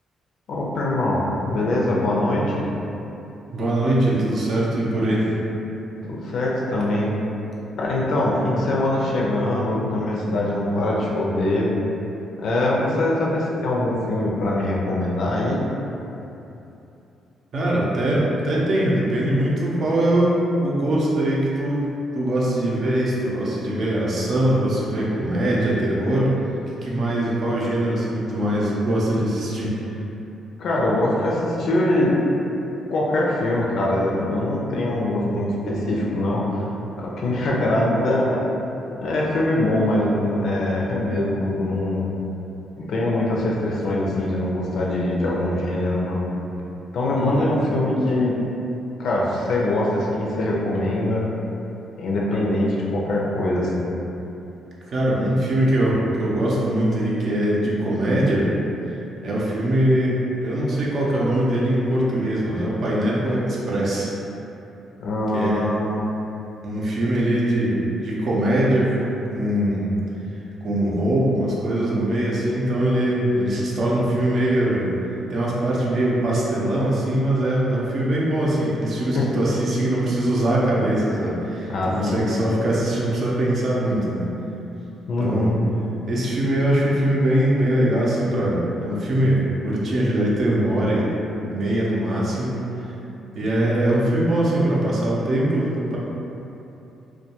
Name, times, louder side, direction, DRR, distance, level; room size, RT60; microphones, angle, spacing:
voice 1, 0.5-2.6 6.0-7.1 7.8-11.7 12.4-15.6 30.6-32.1 32.9-36.7 37.0-38.4 39.0-42.1 42.8-46.2 46.9-48.4 49.0-51.3 52.0-53.9 65.0-66.0 79.1-79.3 81.7-82.3 85.1-85.5, left 1 dB, 70° left, -4 dB, 0.5 m, -23 dB
voice 2, 3.5-5.3 17.5-21.9 22.1-26.4 26.8-29.7 47.2-47.4 54.9-58.5 58.9-60.2 60.4-64.1 65.3-65.7 66.6-69.0 69.3-69.9 70.6-74.9 75.3-84.3 85.2-85.6 86.1-91.1 91.5-92.6 93.3-96.0, right 1 dB, 55° right, -5 dB, 0.5 m, -22 dB
2.2 x 2.2 x 2.8 m, 2.9 s
cardioid pair, 90°, 0 cm